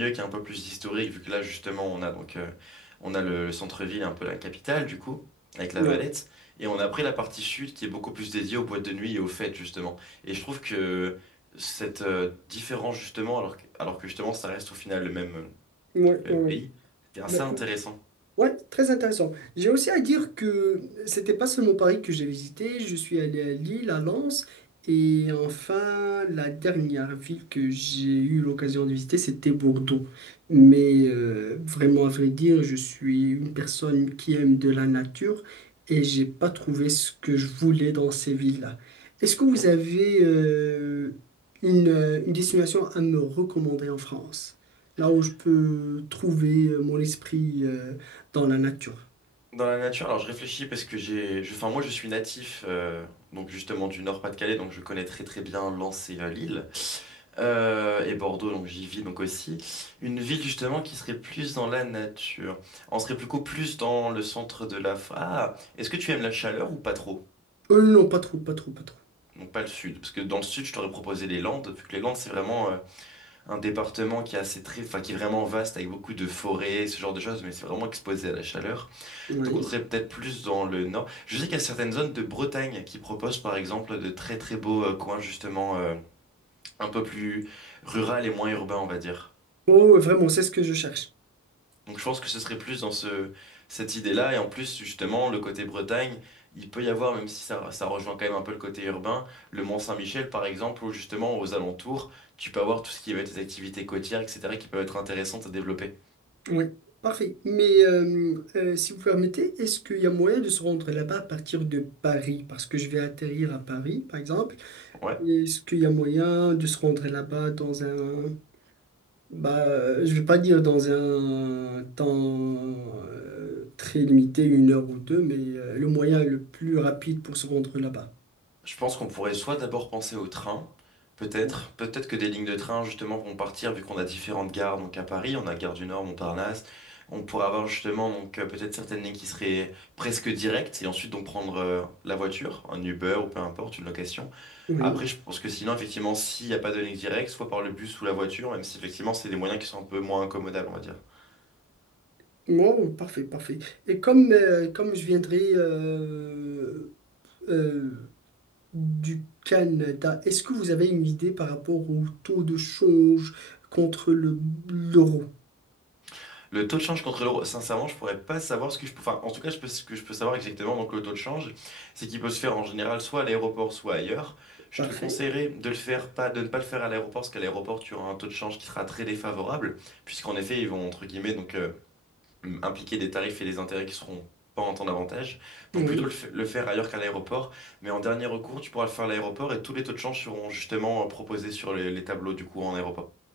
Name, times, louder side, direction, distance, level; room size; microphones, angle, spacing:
voice 1, 0.0-5.2 5.5-15.5 16.2-16.7 17.1-17.9 39.5-39.6 49.5-67.2 69.4-86.1 86.8-89.3 91.9-105.9 115.0-115.3 128.6-130.7 131.2-151.3 166.0-181.8 182.4-184.2 184.6-193.0, right 1 dB, ahead, 1.0 m, -31 dB
voice 2, 15.9-16.6 17.3-17.6 18.4-24.6 24.9-35.6 35.9-38.7 39.2-41.1 41.6-44.5 45.0-48.9 67.7-68.6 79.3-79.6 89.7-91.1 106.5-106.7 107.0-114.9 115.2-118.4 119.3-128.1 131.4-131.5 144.7-145.0 152.5-156.9 157.4-158.1 158.7-165.3 174.8-175.2 185.7-186.0, right 3 dB, 50° right, 0.5 m, -23 dB
5.7 x 2.5 x 2.2 m
head